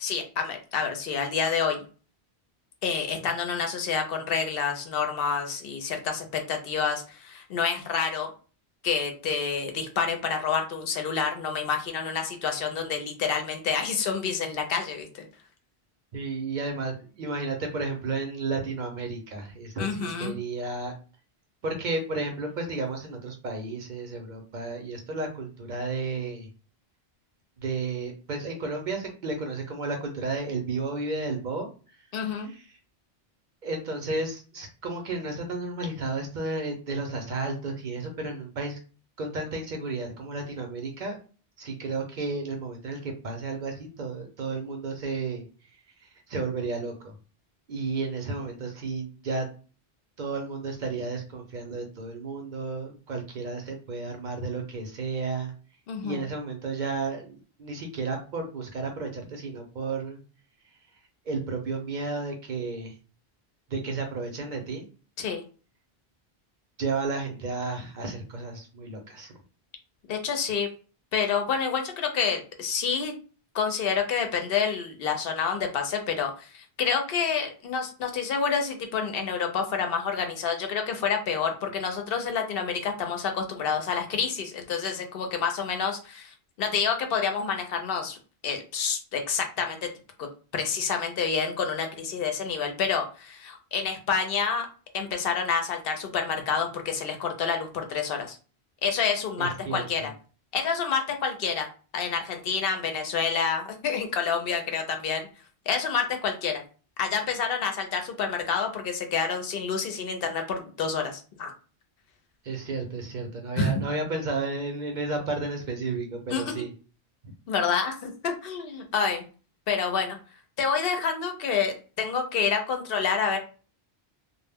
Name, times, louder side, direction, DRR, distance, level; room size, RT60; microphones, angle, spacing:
voice 1, 0.0-1.8 2.8-8.3 8.8-15.2 19.8-20.3 32.1-32.5 55.9-56.3 65.2-65.4 70.1-70.7 71.1-73.1 73.5-88.2 88.4-89.9 90.5-94.7 94.9-98.4 98.8-100.1 100.5-105.3 105.7-106.6 107.0-111.5 113.6-113.8 116.3-116.6 117.5-119.2 119.7-120.2 120.6-123.4, left 6 dB, 70° left, 5 dB, 0.7 m, -28 dB
voice 2, 16.1-20.9 21.6-26.5 27.6-31.7 32.4-32.6 33.6-38.8 39.2-41.2 41.6-45.5 46.0-47.1 47.7-49.5 50.2-55.5 56.0-60.2 61.3-62.9 63.7-64.9 66.8-69.3 99.4-100.1 112.4-116.7, right 3 dB, 55° right, 3 dB, 0.6 m, -32 dB
2.1 x 2.1 x 3.4 m, 0.36 s
omnidirectional pair, 1.0 m